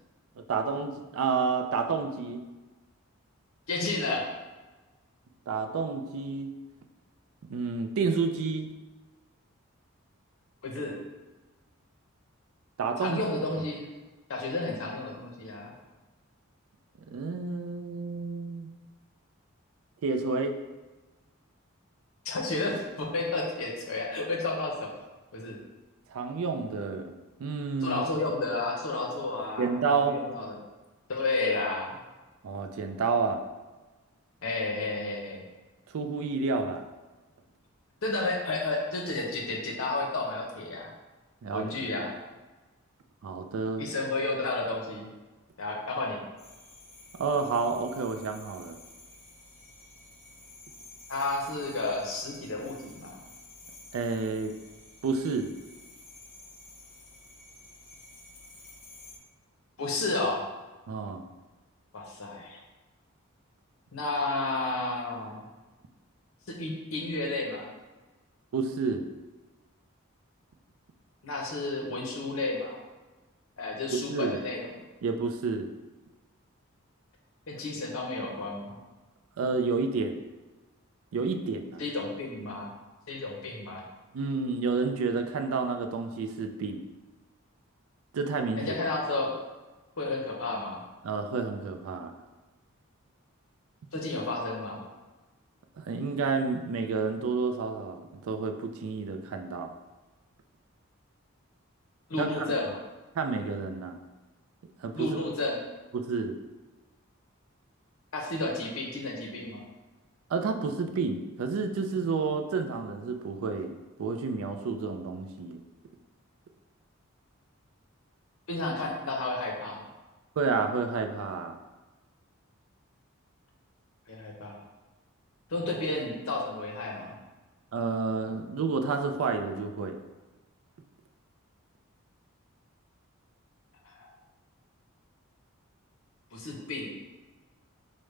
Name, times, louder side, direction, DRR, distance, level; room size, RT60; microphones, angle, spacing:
voice 1, 0.4-2.5 5.5-6.5 7.5-8.7 12.8-13.2 17.1-18.7 20.0-20.5 26.1-28.0 29.6-30.2 32.4-33.4 35.9-36.8 41.4-41.9 43.2-43.9 47.2-48.8 53.9-54.5 55.0-55.5 60.9-61.3 68.5-69.1 73.9-74.4 75.0-75.7 79.4-80.2 81.1-81.8 84.1-86.8 88.1-88.7 91.0-92.1 95.8-99.7 102.2-102.4 103.2-104.0 104.8-105.1 105.9-106.3 110.3-115.6 120.4-121.6 127.7-130.0, right 4 dB, 75° right, 7 dB, 0.3 m, -30 dB
voice 2, 3.7-4.3 10.6-11.0 13.0-13.9 14.3-15.7 22.2-24.9 25.3-25.6 27.8-30.6 31.1-32.0 34.4-35.4 38.0-40.9 41.5-42.1 43.8-45.1 45.6-46.2 51.1-53.2 59.8-60.4 61.9-62.6 63.9-65.5 66.5-67.7 71.2-72.8 73.6-74.7 77.5-78.8 81.8-82.7 83.1-83.8 88.5-89.3 90.0-90.8 93.9-94.8 102.1-102.8 104.9-105.6 108.1-109.6 118.5-119.9 124.1-124.6 125.5-127.2 133.8-134.1 136.3-136.9, left 2 dB, 70° left, 0 dB, 0.7 m, -32 dB
sound 1, 46.4-59.2, left 2 dB, 40° left, 0.8 m, -52 dB
4.8 x 2.1 x 3.2 m, 1.2 s
head